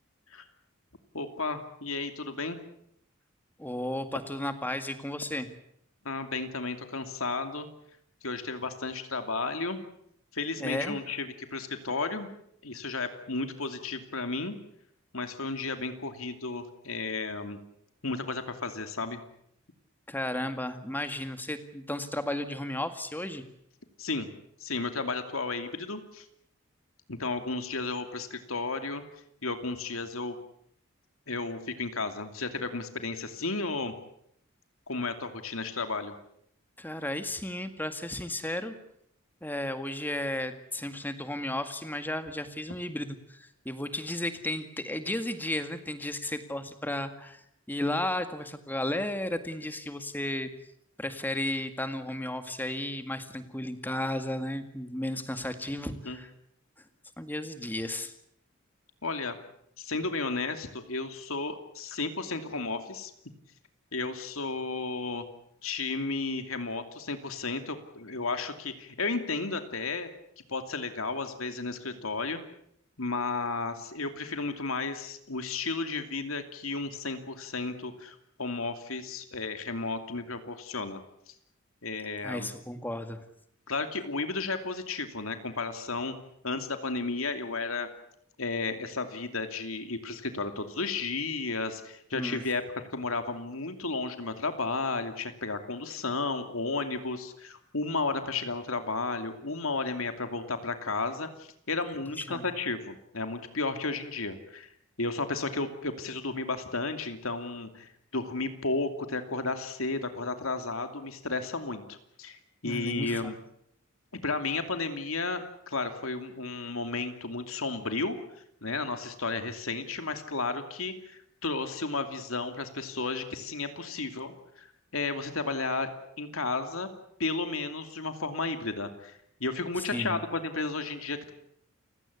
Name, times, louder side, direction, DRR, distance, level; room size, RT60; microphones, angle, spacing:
voice 1, 1.1-2.6 6.0-7.7 8.2-9.8 10.3-12.3 12.6-14.6 15.1-17.6 18.0-19.2 24.0-24.3 24.6-26.2 27.1-29.0 29.4-30.4 31.3-33.9 34.9-36.1 56.0-56.2 59.0-59.4 59.8-63.1 63.9-65.2 65.6-70.1 70.5-72.4 73.0-81.0 81.8-82.5 83.7-86.1 86.4-87.9 88.4-92.6 92.9-104.7 105.0-112.4 112.6-113.3 114.2-118.1 118.6-124.7 124.9-125.9 126.2-126.9 127.2-131.3, left 3 dB, 85° left, 8 dB, 2.7 m, -33 dB
voice 2, 3.6-5.5 10.6-11.0 20.1-23.4 36.8-38.7 39.4-50.5 51.0-56.3 57.2-58.1 82.2-83.2 92.1-92.5 102.2-102.4 112.6-113.3 129.8-130.2, left 1 dB, 10° left, 9 dB, 1.9 m, -34 dB
29.5 x 17.0 x 8.5 m, 0.72 s
head